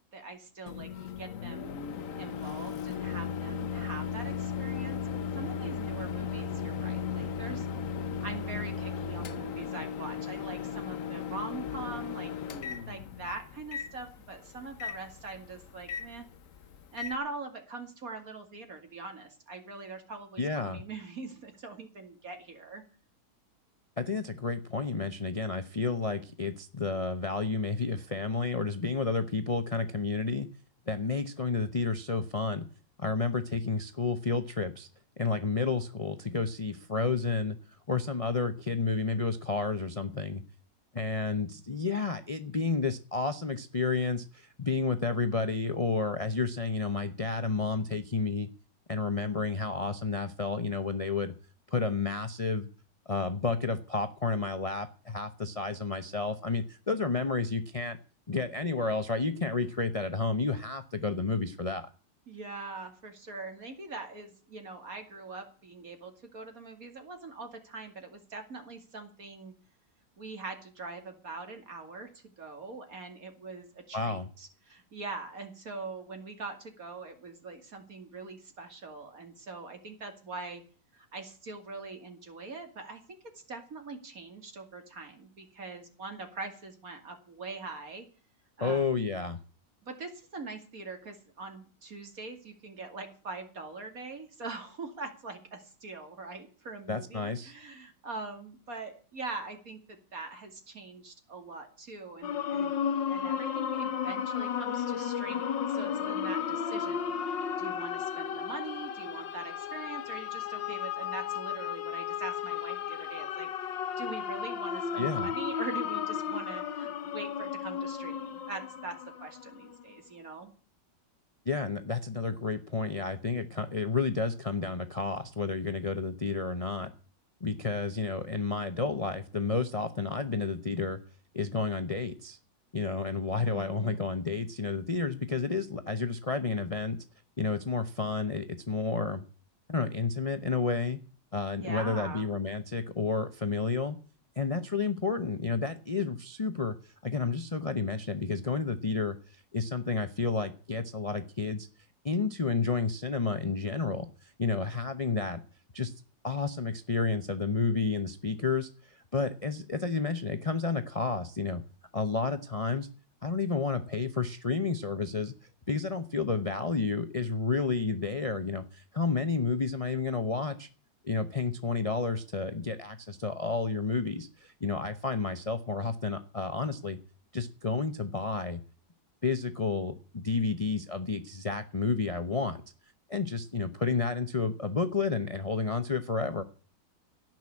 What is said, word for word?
that I still, like, get them involved and have them have that experience. With some of these newer movies, you're right, like, there's I'm very picky on the movies I watch. I like some of the rom-com, like like that kinda stuff, but some of the rest I'm just like, "Meh." And not all of it comes to our little theater, to be honest. I really there's probably so Yeah. many movies that don't even get here. I think that's a great point you mentioned. Again, I feel like it's the value maybe of family or just being with other people, kind of community, that makes going to the theater so fun. I remember taking school field trips in like middle school to go see Frozen or some other kid movie, maybe it was Cars or something. And yeah, it being this awesome experience, being with everybody, or as you're saying, you know, my dad and mom taking me and remembering how awesome that felt, you know, when they would put a massive uh, bucket of popcorn in my lap, half the size of myself. I mean, those are memories you can't get anywhere else, right? You can't recreate that at home. You have to go to the movies for that. Yeah, for sure. Maybe that is, you know, I grew up being able to go to the movies. It wasn't all the time, but it was definitely something we had to drive about an hour to go, and it was a Wow. treat. Yeah, and so when we got to go, it was like something really special. And so I think that's why I still really enjoy it, but I think it's definitely changed over time because one, the prices went up way high. Oh, Um, yeah. but this is a nice theater because on Tuesdays you can get like five dollar day. So that's like a steal, right? For a That's movie. nice. Um, but yeah, I think that that has changed a lot too. And, and, and everything eventually comes to streaming. So it's in that decision. Do you want to spend the money? Do you want that experience? Or are you just okay with, and that's literally what I just asked my wife the other day. It's like, do we really want to spend the Yeah. money or do we just want to wait for it to come to streaming? That's, that's the question these days, you know? Yeah, and that's another great point. Yeah, I think it co it really does come down to cost, whether you're gonna go to the theater or not. Because, you know, in my adult life, the most often I've been to the theater is going on dates, you know, and why do I only go on dates, you know, the theaters? Because it is, as you're describing, an event, you know, it's more fun, it it's more, I don't know, intimate in a way, uh, whether that be Yeah. romantic or familial, and that's really important, you know, that is super again, I'm just so glad you mentioned it because going to the theater is something I feel like gets a lot of kids into enjoying cinema in general. You know, having that just awesome experience of the movie and the speakers. But as as you mentioned, it comes down to cost. You know, a lot of times I don't even want to pay for streaming services because I don't feel the value is really there. You know, how many movies am I even going to watch? You know, paying twenty dollars to get access to all your movies. You know, I find myself more often, uh, honestly, just going to buy physical D V Ds of the exact movie I want and just, you know, putting that into a, a booklet and, and holding on to it forever.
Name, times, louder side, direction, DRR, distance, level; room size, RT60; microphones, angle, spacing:
voice 1, 0.1-1.7 2.2-5.0 5.4-7.7 8.2-12.3 12.9-16.3 16.9-22.8 62.3-69.5 70.2-80.6 80.9-83.2 83.5-88.1 88.6-89.0 89.8-107.1 107.6-120.5 133.3-134.0 141.6-142.3, right 3 dB, 50° right, 6 dB, 2.9 m, -43 dB
Microwave oven, 0.7-17.1, left 7 dB, 55° left, 1.2 m, -36 dB
voice 2, 20.4-20.8 24.0-30.5 30.9-32.7 33.0-34.9 35.2-37.6 37.9-40.4 40.9-48.5 48.9-51.3 51.7-52.7 53.1-58.0 58.3-61.9 73.9-74.3 88.6-89.4 96.9-97.5 115.0-115.3 121.5-126.9 127.4-131.0 131.3-132.4 132.7-137.0 137.4-139.2 139.7-141.0 141.3-144.0 144.4-151.7 152.0-155.4 155.7-155.9 156.2-161.6 161.9-162.9 163.2-165.3 165.7-170.7 171.0-177.0 177.3-178.6 179.2-182.6 183.1-186.4, left 4 dB, 30° left, 9 dB, 0.6 m, -31 dB
sound 1, 102.2-119.9, left 8 dB, 90° left, 1.7 m, -34 dB
17.0 x 6.2 x 8.4 m, 0.39 s
omnidirectional pair, 1.9 m